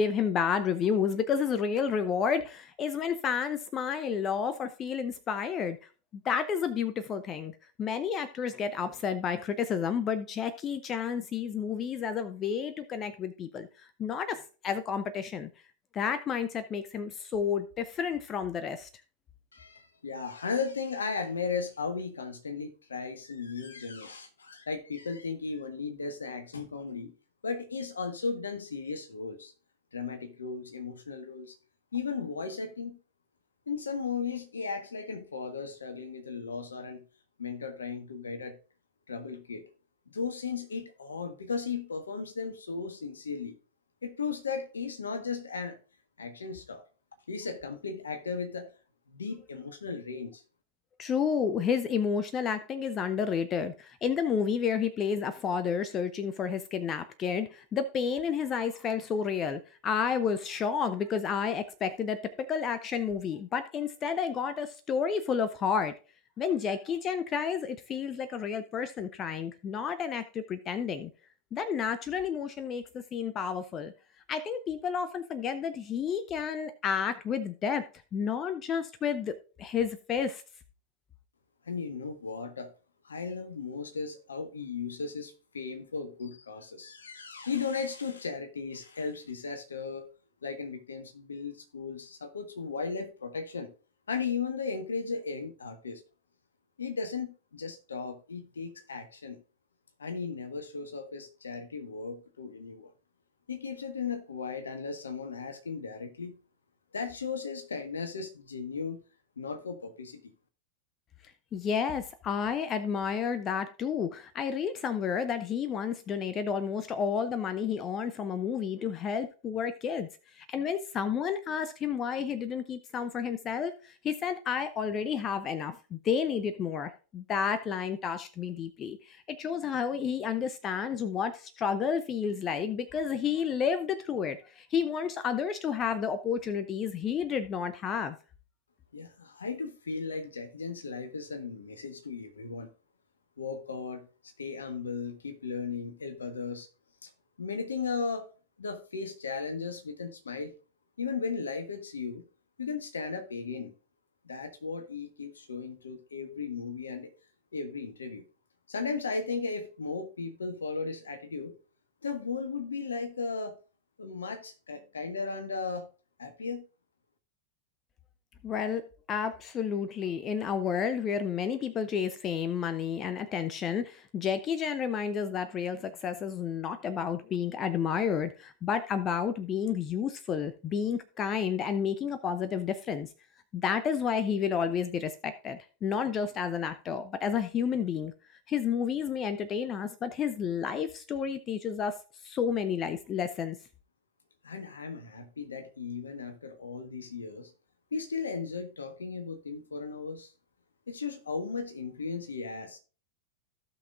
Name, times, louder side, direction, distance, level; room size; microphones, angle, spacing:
voice 1, 0.0-5.8 6.2-7.5 7.8-13.7 14.0-15.5 15.9-18.9 51.0-65.9 66.4-71.1 71.5-73.9 74.3-77.8 78.1-79.3 79.6-80.4 111.5-120.1 120.3-138.2 168.4-168.8 169.1-183.1 183.5-188.1 188.5-193.6, left 7 dB, 30° left, 0.7 m, -31 dB
voice 2, 19.5-27.1 27.4-29.5 29.9-31.5 31.9-33.0 33.7-37.0 37.4-38.6 39.1-39.6 40.1-43.6 44.0-45.8 46.2-46.9 47.3-48.7 49.1-50.4 81.7-82.7 83.0-90.1 90.4-93.7 94.1-96.0 96.8-99.4 100.0-102.9 103.5-106.4 106.9-109.0 109.4-110.2 138.9-142.7 143.4-144.0 144.4-146.7 147.0-147.1 147.4-148.3 148.6-150.5 151.0-152.3 152.6-153.7 154.2-157.1 157.5-158.2 158.7-161.6 162.0-163.6 164.0-165.9 166.2-166.6 194.4-197.5 197.9-200.3 200.9-202.8, left 5 dB, 70° left, 1.4 m, -36 dB
16.0 x 5.8 x 2.5 m
figure-of-eight pair, 90°, 0 cm